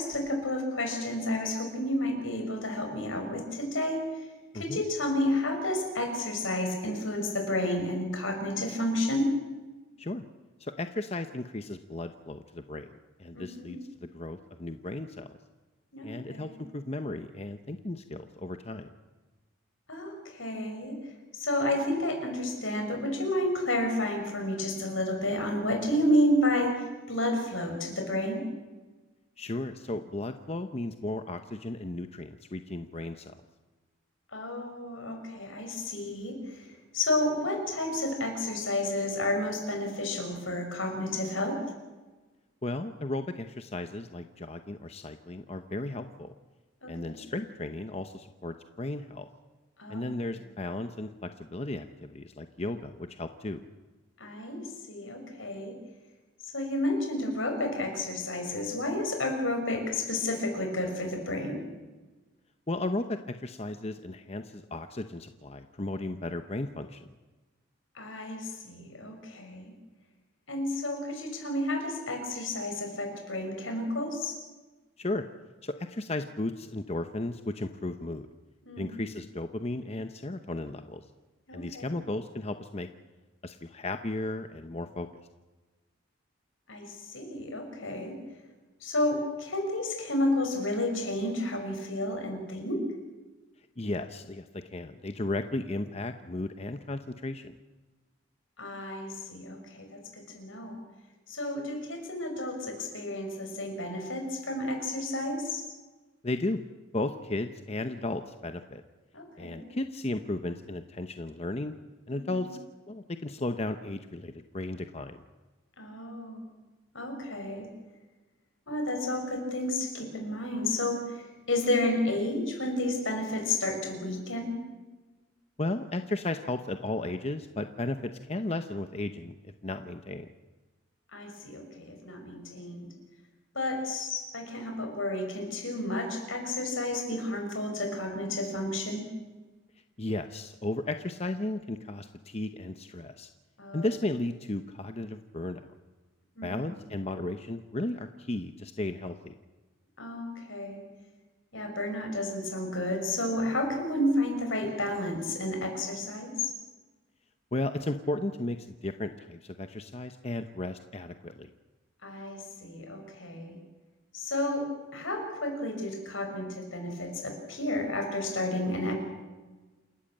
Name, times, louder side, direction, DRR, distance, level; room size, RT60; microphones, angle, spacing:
voice 1, 0.0-4.3 4.5-9.3 13.3-13.8 15.9-16.6 19.9-20.9 21.3-28.4 34.3-41.6 46.8-47.2 49.8-50.1 54.2-54.6 54.9-55.7 56.4-61.6 67.9-69.7 70.5-74.4 78.6-79.0 81.5-81.9 86.7-88.2 88.8-92.8 98.6-100.8 101.3-105.6 109.1-109.6 112.1-112.5 115.8-116.4 116.9-117.7 118.7-124.6 131.1-132.9 133.5-139.1 143.6-143.9 146.4-146.7 150.0-150.8 151.5-156.5 162.0-163.6 164.1-168.9, left 1 dB, 75° left, 4 dB, 5.5 m, -31 dB
voice 2, 10.6-13.8 14.1-15.3 16.0-18.9 29.4-33.3 42.6-46.3 46.9-49.3 49.9-53.6 62.7-67.1 75.0-75.2 75.6-78.3 78.8-81.1 81.5-82.9 83.4-85.1 93.8-97.6 106.2-106.6 106.9-108.8 109.4-111.7 112.1-112.6 112.9-115.2 125.6-129.3 129.6-130.3 140.0-143.3 143.7-145.6 146.4-149.4 157.5-161.5, left 2 dB, 30° left, 8 dB, 0.8 m, -35 dB
28.5 x 13.0 x 8.7 m, 1.2 s
head